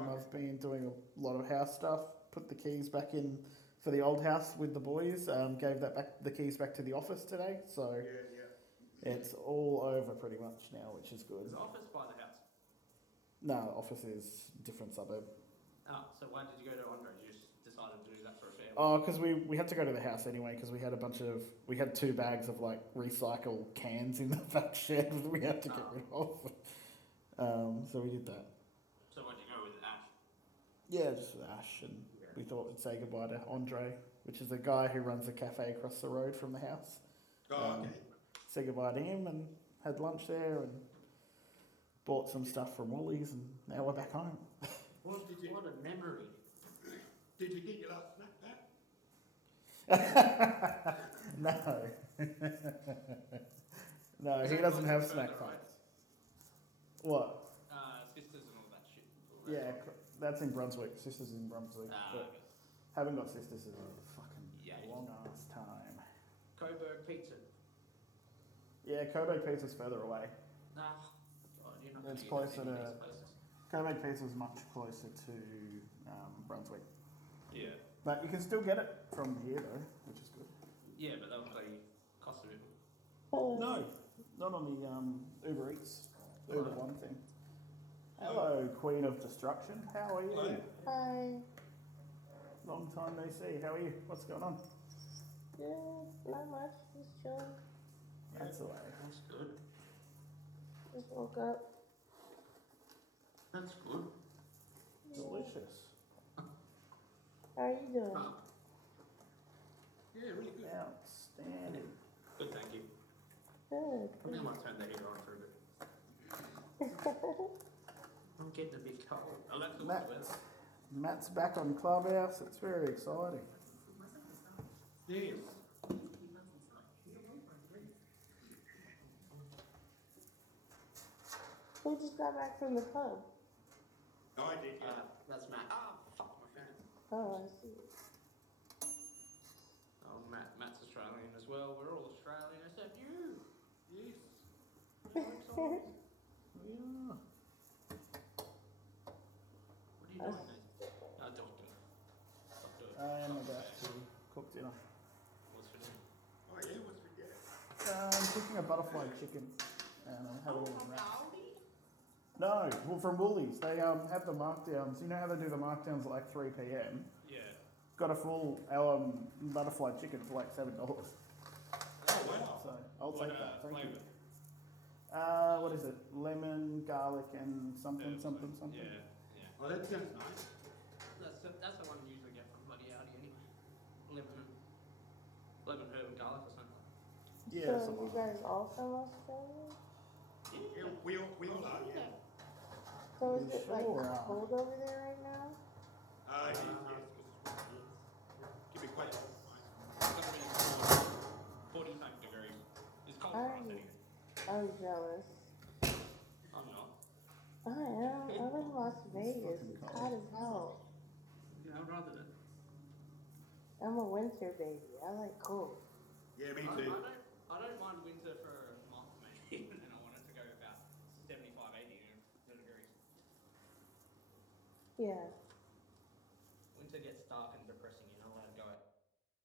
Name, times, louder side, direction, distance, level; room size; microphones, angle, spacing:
voice 1, 0.0-8.1 9.0-11.5 13.4-15.4 18.8-27.1 27.4-28.5 30.9-32.0 32.4-37.0 37.6-37.9 38.5-39.5 39.8-40.8 42.1-44.9 49.7-55.5 57.0-57.6 59.5-62.3 62.9-66.2 68.8-70.7 72.0-73.0 73.7-77.6 78.1-80.8 83.5-83.9 84.3-86.9 87.2-90.5 91.6-95.6 96.0-96.4 97.2-99.2 100.0-101.2 102.1-102.4 102.9-103.0 104.7-104.8 105.1-105.9 107.4-107.5 109.2-109.9 110.6-111.9 112.3-112.4 113.5-113.6 115.8-115.9 116.3-116.7 118.0-118.3 119.8-120.4 120.9-123.5 124.2-124.8 125.8-126.2 129.5-129.7 130.8-131.9 133.7-133.8 136.8-136.9 137.9-138.1 138.8-139.1 139.4-139.5 146.5-147.2 147.9-148.5 149.1-149.2 150.8-151.1 152.1-152.6 153.0-156.0 156.3-156.5 157.3-161.0 162.3-167.3 168.0-172.2 172.6-173.9 174.4-178.9 179.4-179.6 180.4-181.2 183.6-184.1 184.7-185.7 187.0-188.2 189.1-189.2 189.5-190.6 192.5-194.4 195.3-196.3 197.4-199.0 199.6-201.7 202.8-203.2 204.2-204.6 205.6-206.5 207.3-207.7 209.1-209.2 209.6-210.1 211.2-211.7 212.7-213.8 216.2-216.4 223.5-223.7, right 2 dB, 20° right, 0.7 m, -41 dB
voice 2, 8.0-8.5 8.8-9.3 37.5-38.0 42.5-42.6 43.9-44.1 45.3-45.5 46.8-47.1 47.4-48.6 50.9-51.6 88.2-88.4 90.3-90.9 98.3-98.5 110.1-110.7 116.1-116.6 116.9-117.0 125.1-125.6 128.4-128.9 134.4-134.9 136.5-136.7 143.9-144.4 156.5-157.4 158.9-159.2 159.8-159.9 172.1-172.6 179.6-180.4 190.7-192.0 196.2-197.0 197.4-197.9 198.4-200.0 206.4-206.6 210.3-210.6 216.3-216.9 222.8-222.9, left 2 dB, 70° left, 1.8 m, -46 dB
voice 3, 11.4-12.3 15.9-18.9 25.7-25.9 29.1-30.1 32.1-32.4 38.3-38.5 40.9-41.1 41.5-41.7 45.0-46.3 46.6-46.9 51.3-51.5 54.4-55.7 57.7-59.8 61.9-62.4 64.5-65.0 66.6-67.4 70.7-71.2 71.6-73.3 77.5-77.8 80.8-81.8 82.2-82.7 86.5-86.8 93.2-93.3 99.0-99.6 102.3-102.6 103.5-104.1 105.1-105.3 106.1-106.5 107.3-107.4 108.1-108.3 111.4-111.9 112.4-112.8 114.2-115.5 118.3-120.3 122.1-122.3 123.1-123.3 123.5-124.8 125.3-125.4 125.8-125.9 126.2-127.9 128.7-129.5 134.8-136.7 137.2-137.3 140.0-143.4 145.1-145.9 150.0-150.6 151.2-151.7 152.6-153.0 153.3-153.8 155.5-156.0 160.5-161.6 167.2-167.6 171.9-172.4 173.1-174.0 178.0-179.5 181.2-183.5 184.1-184.6 185.7-186.9 190.5-191.0 191.5-192.1 196.4-197.0 198.9-199.2 199.5-199.6 200.0-201.1 201.7-202.6 203.1-203.9 206.5-206.9 208.3-208.4 208.8-208.9 211.5-212.3 212.9-213.1 216.6-217.2 217.5-220.8 221.1-222.2 222.5-222.9 223.1-223.2 226.7-228.8, right 2 dB, 70° right, 1.3 m, -49 dB
voice 4, 83.3-83.8 90.9-91.4 95.6-97.6 100.9-101.6 105.0-105.5 107.6-108.3 113.7-114.5 116.8-117.5 131.8-133.2 137.1-137.9 139.6-139.8 145.1-145.8 150.2-150.4 150.8-151.1 187.5-189.8 193.2-195.6 203.3-203.8 204.5-205.5 207.6-210.8 213.8-215.7 225.0-225.4, left 2 dB, 20° left, 0.5 m, -42 dB
9.7 x 8.4 x 4.3 m
head